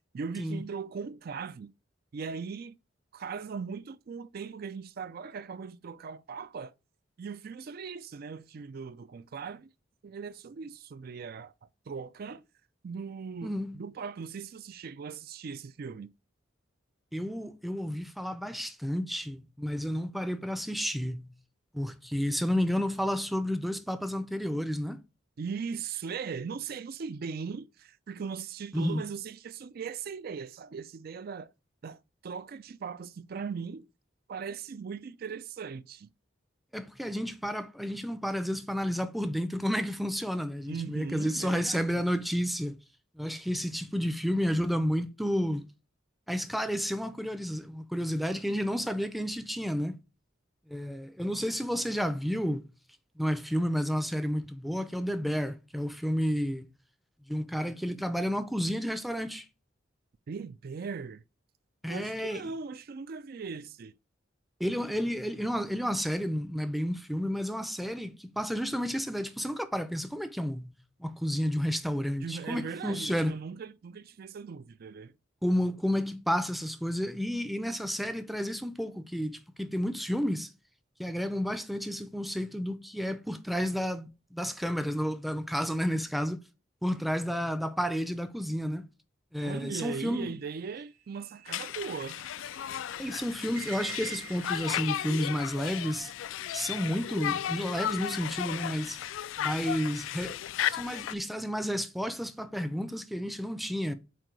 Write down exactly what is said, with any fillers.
E eu vi que Sim. entrou conclave. E aí casa muito com o tempo que a gente está agora, que acabou de trocar o Papa. E o filme é sobre isso, né? O filme do, do conclave, ele é sobre isso, sobre a, a troca do, Uhum. do Papa. Não sei se você chegou a assistir esse filme. Eu, eu ouvi falar bastante, mas eu não parei para assistir. Porque, se eu não me engano, fala sobre os dois papas anteriores, né? Isso, é. Não sei, não sei bem, porque eu não assisti tudo, mas Uhum. eu sei que é sobre essa ideia, sabe? Essa ideia da, da troca de papas, que para mim parece muito interessante. É porque a gente para, a gente não para às vezes para analisar por dentro como é que funciona, né? A gente meio que às Uhum, vezes só recebe a verdade. notícia. Eu acho que esse tipo de filme ajuda muito a esclarecer uma curiosi- uma curiosidade que a gente não sabia que a gente tinha, né? Eu não sei se você já viu, não é filme, mas é uma série muito boa, que é o The Bear, que é o filme de um cara que ele trabalha numa cozinha de restaurante. The Bear? Acho que É, não, acho que eu nunca vi esse. ele, ele, ele, é uma, ele é uma série, não é bem um filme, mas é uma série que passa justamente essa ideia. Tipo, você nunca para e pensa, como é que é um- uma cozinha de um restaurante? É Como é que verdade, eu funciona? nunca, nunca tive essa dúvida, né? Como, como é que passa essas coisas? E, e nessa série traz isso um pouco, que, tipo, que tem muitos filmes que agregam bastante esse conceito do que é por trás da, das câmeras, no, da- no caso, né, nesse caso, por trás da, da parede da cozinha, né? É, Olha são aí, a filmes, ideia é uma sacada boa. eles são filmes, eu acho que esses pontos assim de filmes mais leves são muito leves no sentido, né, mas mais, re- são mais, eles trazem mais respostas para perguntas que a gente não tinha.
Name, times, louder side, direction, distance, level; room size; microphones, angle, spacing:
voice 1, 0.1-1.7 2.1-2.8 3.1-6.7 7.2-9.7 10.0-11.5 11.9-12.4 12.8-16.1 25.4-31.5 31.8-33.9 34.3-36.1 40.7-42.0 60.3-61.2 61.9-64.0 72.2-75.1 89.4-92.2 96.6-96.7, right 5 dB, 50° right, 0.4 m, -39 dB
voice 2, 13.4-13.8 17.1-21.3 21.7-25.0 28.7-29.0 36.7-42.8 43.2-45.6 46.3-50.0 50.7-52.7 53.2-56.7 57.3-59.4 61.8-62.4 64.6-70.7 71.0-73.3 75.4-80.5 81.0-86.4 86.8-88.9 89.3-90.4 93.0-96.1 96.5-99.0 99.4-100.4 100.7-103.9, equal, ahead, 0.5 m, -31 dB
sound 1, 89.5-95.8 96.2-97.1, right 10 dB, 85° right, 1.3 m, -48 dB
Conversation, 91.5-101.1, left 10 dB, 80° left, 0.3 m, -35 dB
7.6 x 2.7 x 4.5 m
head